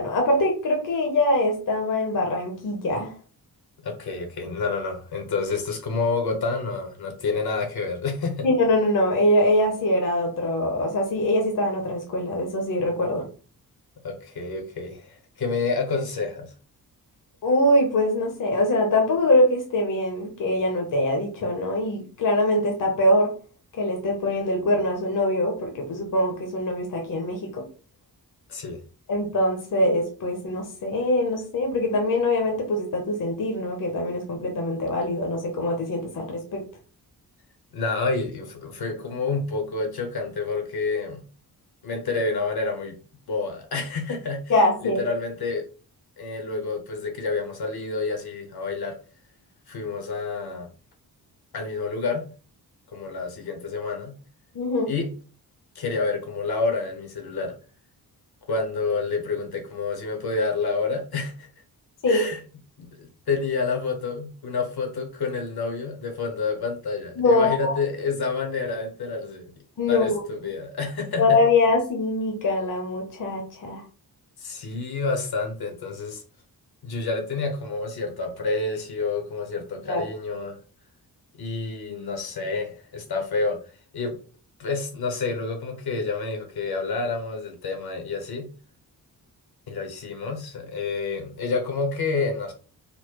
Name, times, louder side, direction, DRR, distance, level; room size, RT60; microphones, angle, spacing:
voice 1, 0.0-3.1 8.4-13.2 17.4-23.3 23.7-27.6 29.1-36.6 44.5-45.0 54.5-54.9 62.0-62.2 67.2-67.8 69.8-70.2 71.2-73.8 79.8-80.1, left 1 dB, 55° left, 1 dB, 1.0 m, -23 dB
voice 2, 3.8-8.5 14.0-16.5 28.5-28.8 37.7-41.2 41.8-43.0 43.3-44.5 44.8-45.6 46.2-48.9 49.7-50.7 51.5-52.2 52.9-54.1 54.9-55.1 55.7-57.5 58.5-61.5 62.1-62.4 62.8-69.5 69.9-71.4 74.4-76.2 76.8-80.6 81.4-83.6 83.9-84.2 84.6-88.5 89.7-92.5, left 4 dB, 75° left, 4 dB, 1.3 m, -28 dB
4.2 x 2.2 x 4.6 m, 0.39 s
wide cardioid pair, 140°, 38 cm